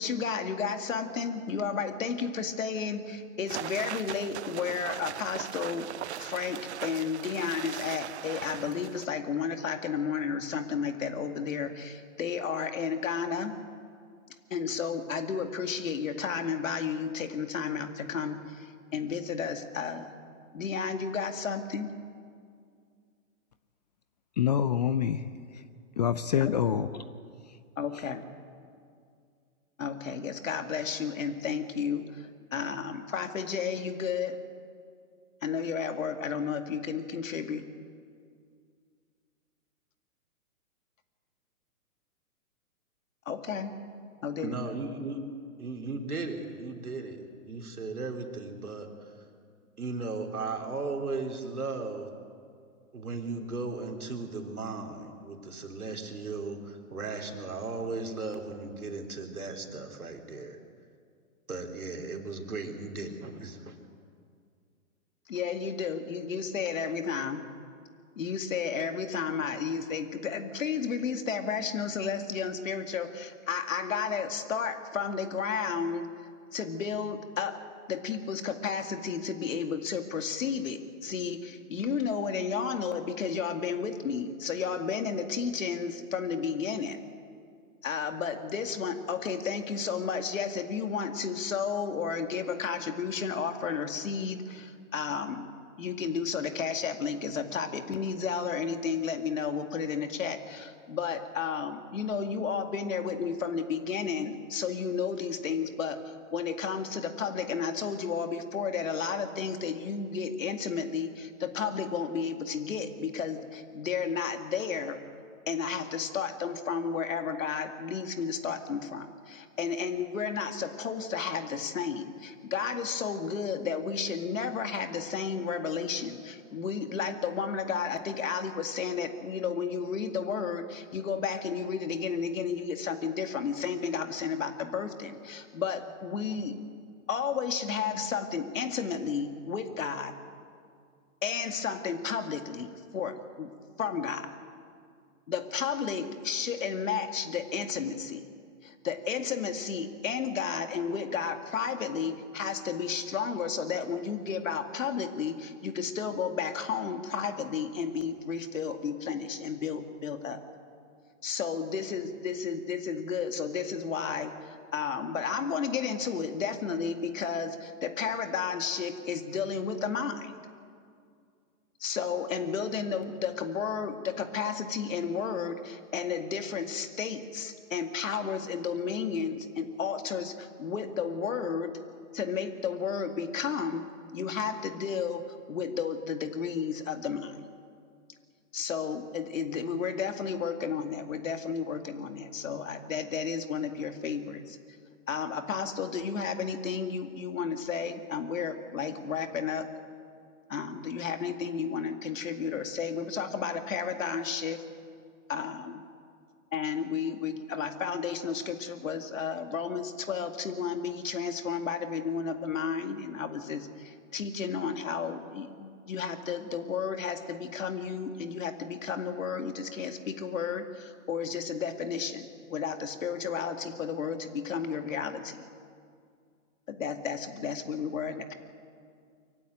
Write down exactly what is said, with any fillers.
You got you got something? You all right? Thank you for staying. It's very late where Apostle Frank and Dion is at. I believe it's like one o'clock in the morning or something like that over there. They are in Ghana. And so I do appreciate your time and value, you taking the time out to come and visit us. Uh, Dion, you got something? No, mommy. You have said all. Okay. Okay, yes, God bless you and thank you. Um, Prophet Jay, you good? I know you're at work. I don't know if you can contribute. Okay. Oh, did no, you, you, you, you did it. You did it. You said everything. But, you know, I always love when you go into the mind with the celestial, rational. I always love when you get into that stuff right there. But yeah, it was great. You did it. Yeah, you do. You you say it every time. You say it every time I you say, please release that rational, celestial, and spiritual. I, I gotta start from the ground to build up the people's capacity to be able to perceive it. See, you know it and y'all know it because y'all been with me. So y'all been in the teachings from the beginning. Uh, but this one, okay, thank you so much. Yes, if you want to sow or give a contribution, offering or seed, um, you can do so. The Cash App link is up top. If you need Zelle or anything, let me know. We'll put it in the chat. But, um, you know, you all been there with me from the beginning, so you know these things. But when it comes to the public, and I told you all before that a lot of things that you get intimately, the public won't be able to get because they're not there, and I have to start them from wherever God leads me to start them from. And and we're not supposed to have the same. God is so good that we should never have the same revelation. We, like the woman of God, I think Ali was saying that, you know, when you read the word, you go back and you read it again and again and you get something different. The same thing I was saying about the birthing. But we always should have something intimately with God and something publicly for from God. The public shouldn't match the intimacy. The intimacy in God and with God privately has to be stronger so that when you give out publicly, you can still go back home privately and be refilled, replenished, and built, built up. So this is this is this is good. So this is why. Um, but I'm going to get into it definitely because the paradigm shift is dealing with the mind. So, and building the the word, the capacity and word, and the different states and powers and dominions and altars with the word to make the word become, you have to deal with those the degrees of the mind. So, it, it, we're definitely working on that. We're definitely working on that. So I, that that is one of your favorites. Um, Apostle, do you have anything you you want to say? Um, we're like wrapping up. Um, do you have anything you want to contribute or say? We were talking about a paradigm shift, um, and we we my foundational scripture was uh, Romans twelve two one. Be ye transformed by the renewing of the mind, and I was just teaching on how you have to the word has to become you, and you have to become the word. You just can't speak a word, or it's just a definition without the spirituality for the word to become your reality. But that's that's that's where we were in the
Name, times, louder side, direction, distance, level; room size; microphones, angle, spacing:
voice 1, 0.0-5.9 6.2-13.6 14.5-20.1 20.5-21.9 26.4-26.5 27.8-28.2 29.8-34.4 35.4-37.6 43.3-43.7 44.2-44.6 65.3-67.5 68.2-77.6 77.9-87.0 87.8-95.5 95.8-115.0 115.5-136.6 137.1-140.1 141.2-143.5 143.8-144.3 145.3-148.2 148.6-160.4 161.2-170.3 171.8-181.7 182.1-183.8 184.1-185.2 185.5-187.4 188.5-194.6 195.1-199.7 200.5-204.6 205.3-205.8 206.5-225.4 226.7-228.3, left 6 dB, 60° left, 2.2 m, -32 dB
sound 1, 3.5-9.1, right 11 dB, 50° right, 0.5 m, -39 dB
voice 2, 24.4-25.2 25.5-25.6 26.0-27.0, left 9 dB, 30° left, 0.5 m, -26 dB
voice 3, 44.4-45.2 45.6-49.1 49.8-52.1 52.9-60.6 61.5-63.8, right 3 dB, 85° right, 3.5 m, -36 dB
24.0 x 15.5 x 9.2 m
hypercardioid pair, 135°, 43 cm